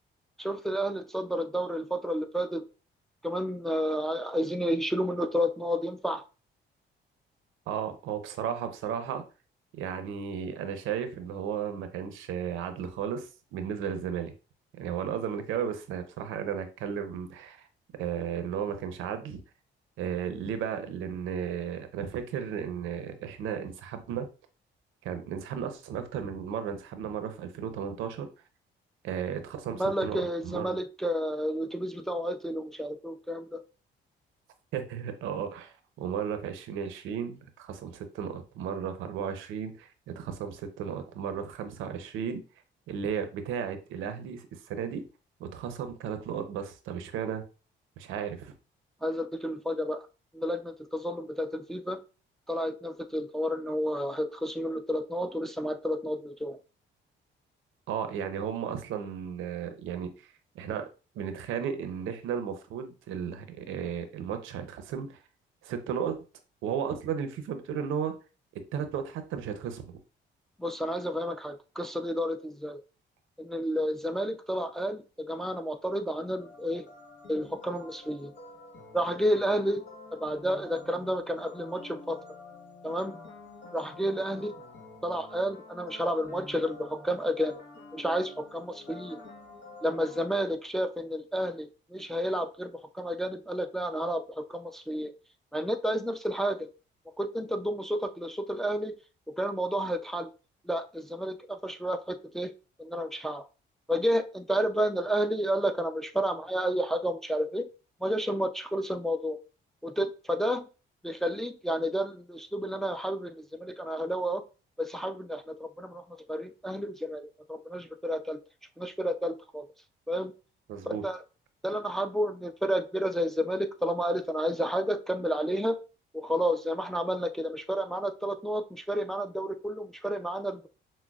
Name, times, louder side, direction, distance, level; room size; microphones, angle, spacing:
voice 1, 0.4-2.7 3.2-6.2 29.7-33.6 49.0-50.1 50.3-52.0 52.5-56.6 70.6-72.8 73.4-76.9 77.3-78.3 78.9-79.8 80.1-82.2 82.8-83.2 83.7-84.5 85.0-87.6 87.9-89.2 89.8-95.1 95.5-96.7 97.2-98.9 99.4-100.3 100.7-102.5 102.8-103.5 103.9-107.7 108.0-109.4 109.8-110.7 111.0-114.4 114.8-117.2 117.5-118.4 118.8-119.6 120.1-120.3 120.9-121.2 121.6-125.8 126.1-130.7, equal, ahead, 0.4 m, -31 dB
voice 2, 7.7-9.2 9.8-14.3 14.8-17.7 18.0-19.4 20.0-24.3 25.0-28.3 29.0-30.8 34.7-42.4 42.9-45.1 45.4-47.4 48.0-48.5 57.9-60.9 61.1-65.2 65.6-66.2 66.6-68.1 68.7-70.0 120.7-121.0, right 8 dB, 90° right, 0.6 m, -34 dB
sound 1, 76.4-90.2, left 2 dB, 60° left, 1.2 m, -48 dB
6.1 x 2.1 x 2.3 m
cardioid pair, 90°, 20 cm